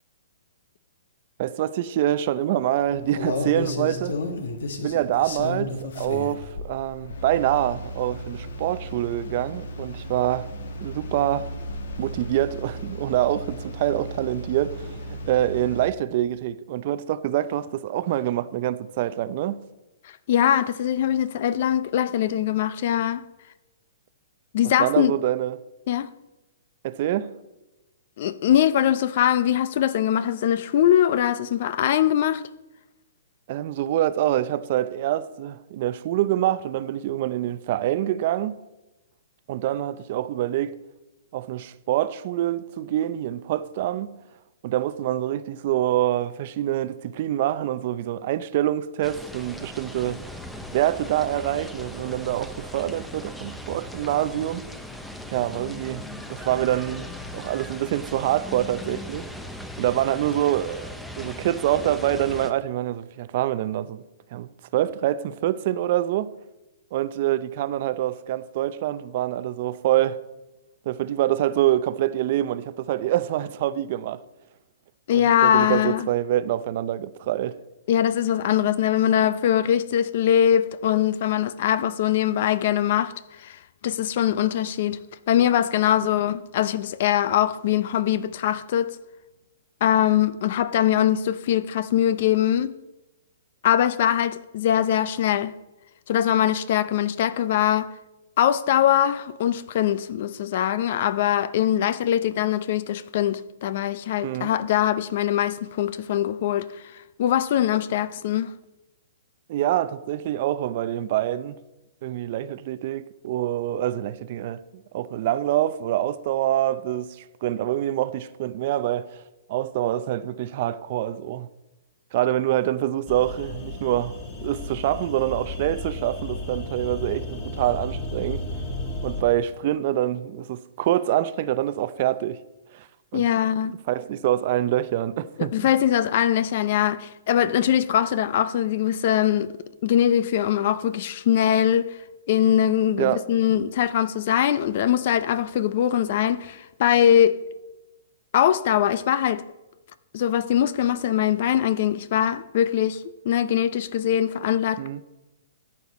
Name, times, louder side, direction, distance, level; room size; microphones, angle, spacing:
voice 1, 1.4-4.1 4.8-10.5 10.8-11.5 12.0-15.0 15.3-19.6 24.8-25.6 26.8-27.3 33.5-38.6 39.5-40.8 41.3-44.1 44.6-50.2 50.7-54.6 55.3-56.0 56.3-59.3 59.8-64.0 64.3-66.3 66.9-70.2 70.9-74.2 75.1-77.6 104.2-104.5 109.5-111.6 112.0-119.2 119.5-121.5 122.1-124.2 124.4-128.5 129.0-132.4 132.7-132.9 133.1-133.3 133.9-135.5 143.0-143.2 154.8-155.0, right 13 dB, 45° right, 0.5 m, -25 dB
sound 1, 2.8-15.9, left 1 dB, 75° left, 1.5 m, -34 dB
voice 2, 20.3-23.2 24.5-25.1 25.9-26.1 28.2-32.4 75.1-76.1 77.9-83.1 83.4-83.6 83.8-85.0 85.3-89.0 89.8-92.7 93.6-95.5 96.1-97.9 98.4-106.7 107.2-108.5 133.1-133.7 135.4-139.5 139.8-141.9 142.3-147.4 148.3-149.4 150.1-154.8, left 10 dB, 50° left, 0.5 m, -22 dB
sound 2, 49.0-62.5, left 1 dB, ahead, 0.7 m, -38 dB
sound 3, 123.1-129.2, left 1 dB, 25° left, 2.0 m, -33 dB
14.0 x 8.7 x 4.2 m
hypercardioid pair, 155°, 0 cm